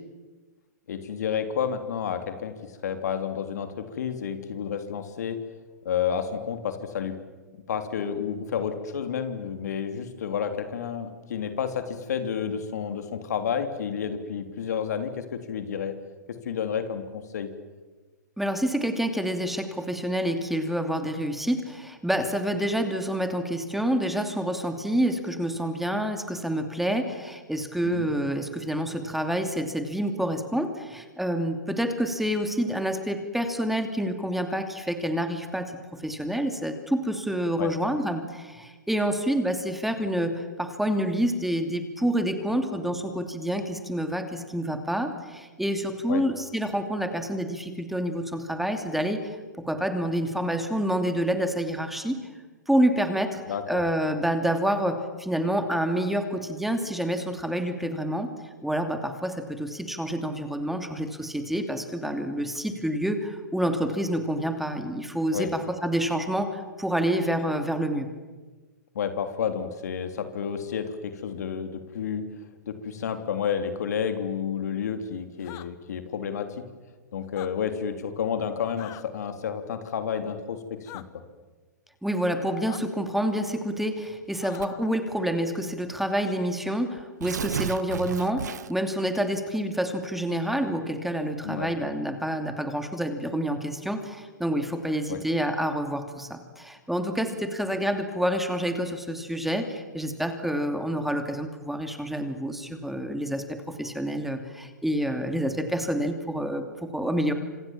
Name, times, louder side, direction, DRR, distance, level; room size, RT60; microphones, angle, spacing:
voice 1, 0.9-5.4 5.8-7.1 7.7-15.9 16.3-17.5 27.8-28.1 37.6-37.7 46.1-46.2 53.5-53.8 65.3-65.5 68.9-72.3 72.7-76.6 77.1-81.0 91.4-91.7 95.1-95.2, left 7 dB, 65° left, 8 dB, 3.3 m, -30 dB
voice 2, 18.4-52.3 52.7-53.4 53.7-58.3 58.6-68.1 82.0-107.3, equal, ahead, 7 dB, 2.7 m, -28 dB
sound 1, 75.4-75.7 77.2-77.5 78.8-79.0 80.9-81.0 82.6-82.8 84.4-84.8, left 16 dB, 35° left, 1.4 m, -42 dB
Tearing, 84.5-84.9 85.8-85.9 86.2-86.3 87.0-88.9, right 8 dB, 70° right, 0.8 m, -34 dB
29.5 x 27.0 x 7.5 m, 1.3 s
figure-of-eight pair, 115°, 10 cm